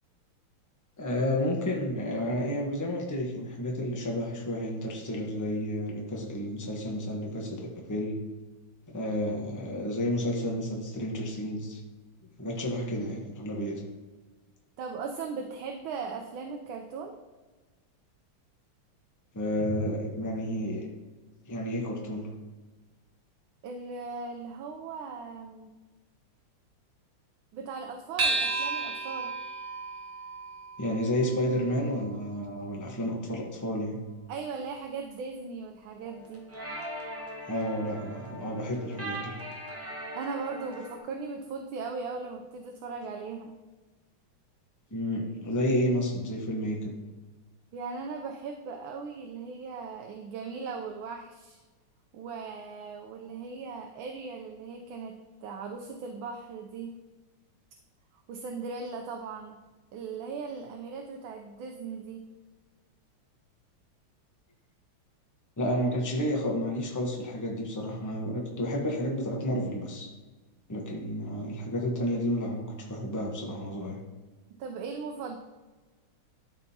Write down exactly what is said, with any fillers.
آه ممكن، آه هي زي ما قلت لك من الحاجات اللي شبه شوية انترستيلر، زي لكاس المسلسل مثلا لكاسا دي بابيل. آه زي مسلسل مثلا سترينجر سينجز. حاجات شبه كده يعني أغلبيتها. طب اصلا بتحب افلام الكرتون؟ آه يعني يعني ايه كرتون؟ ال- اللي هو بتاع الاطفال، افلام الاطفال. يعني زي سبايدر مان ولا ولا أفلام أطفال أطفال يعني؟ ايوه، اللي هي حاجات ديزني والحاجات دي. اه لا لا، أنا بحب الحاجات دي. انا برضو بتفكرني بطفولتي قوي اول لما ابتديت اتفرج عليها. مم. زي ايه مثلا، زي فيلم ايه كده؟ يعني انا بحب قوي اللي هي الجميلة والوحش و... واللي هي اريال اللي هي كانت عروسة البحر دي، وسندريلا طبعا، اللي هي الاميرات بتاعت ديزني دي. لا انا ما كانش ليا خ... ماليش خالص في الحاجات دي بصراحه. انا أنا كنت بحب الحاجات بتاعت مارفل بس. لكن آه، الحاجات التانية دي لا، ما كنتش بحبها بصراحه وانا صغير. طب ايه المفضل؟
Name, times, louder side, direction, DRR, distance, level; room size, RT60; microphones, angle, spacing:
voice 1, 1.0-8.2 8.9-11.8 12.2-13.8 19.3-20.9 21.5-22.3 30.8-34.0 37.5-39.3 44.9-46.9 65.6-70.1 70.7-74.0, equal, 25° left, 0 dB, 0.3 m, -31 dB
voice 2, 14.8-17.2 23.6-25.8 27.5-29.3 34.3-36.5 40.1-43.6 47.7-51.6 52.1-57.0 58.3-59.6 59.9-62.3 74.6-75.4, right 4 dB, 75° right, 4 dB, 1.4 m, -38 dB
sound 1, 28.2-32.9, right 3 dB, 45° right, 1.4 m, -34 dB
sound 2, 36.0-41.0, right 1 dB, 10° right, 0.8 m, -40 dB
12.5 x 4.4 x 2.8 m, 1.2 s
omnidirectional pair, 2.3 m